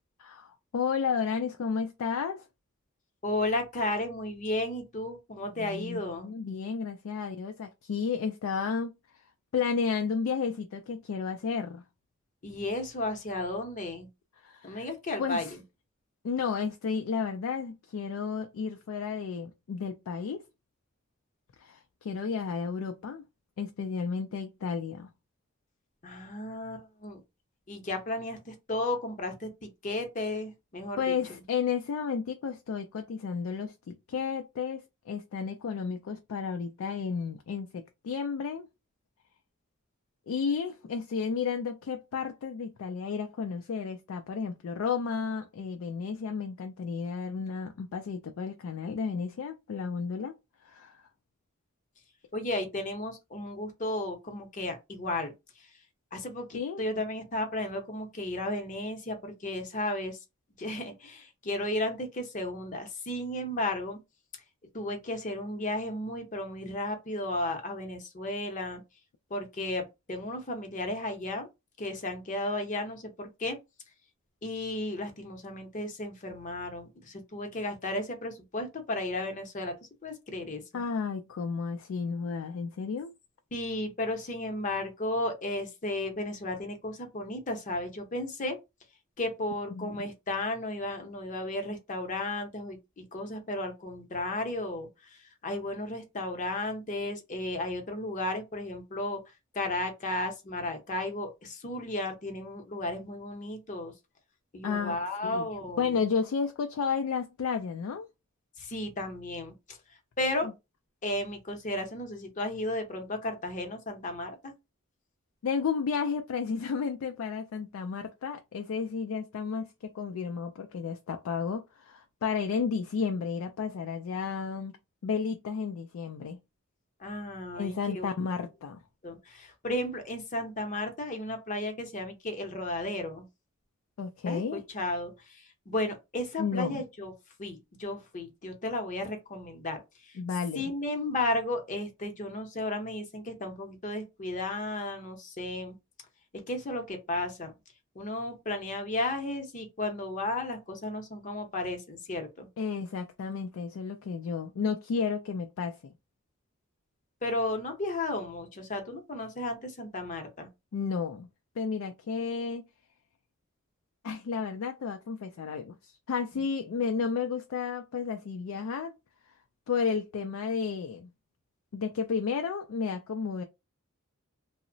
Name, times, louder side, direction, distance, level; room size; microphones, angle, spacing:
voice 1, 0.2-2.4 5.6-8.9 9.5-11.8 14.4-14.9 15.2-15.5 16.2-20.4 21.6-23.2 23.6-25.1 31.0-38.7 40.3-50.3 50.6-51.0 56.5-56.8 80.7-83.1 89.7-89.9 104.6-105.0 105.2-105.5 105.8-108.1 110.4-110.5 115.4-124.7 125.0-126.4 127.5-128.8 134.0-134.6 136.4-136.8 140.2-140.7 152.6-155.9 160.7-161.3 161.6-162.6 164.0-169.0 169.7-171.1 171.7-173.4, left 6 dB, 75° left, 0.3 m, -32 dB
voice 2, 3.2-6.3 12.4-14.1 14.6-15.5 26.0-27.2 27.7-31.2 52.3-55.3 55.6-55.7 56.1-60.2 60.6-64.0 64.7-68.8 69.3-71.5 71.8-73.6 74.4-79.7 80.0-80.8 83.5-88.6 89.2-99.2 99.5-103.9 104.5-106.0 108.6-109.8 110.2-110.5 111.0-114.5 127.0-128.1 129.0-133.3 134.2-137.1 137.4-140.2 140.5-145.8 146.5-147.5 148.0-152.5 157.2-160.5 166.3-166.4, left 1 dB, 35° left, 0.7 m, -34 dB
2.8 x 2.0 x 2.6 m
head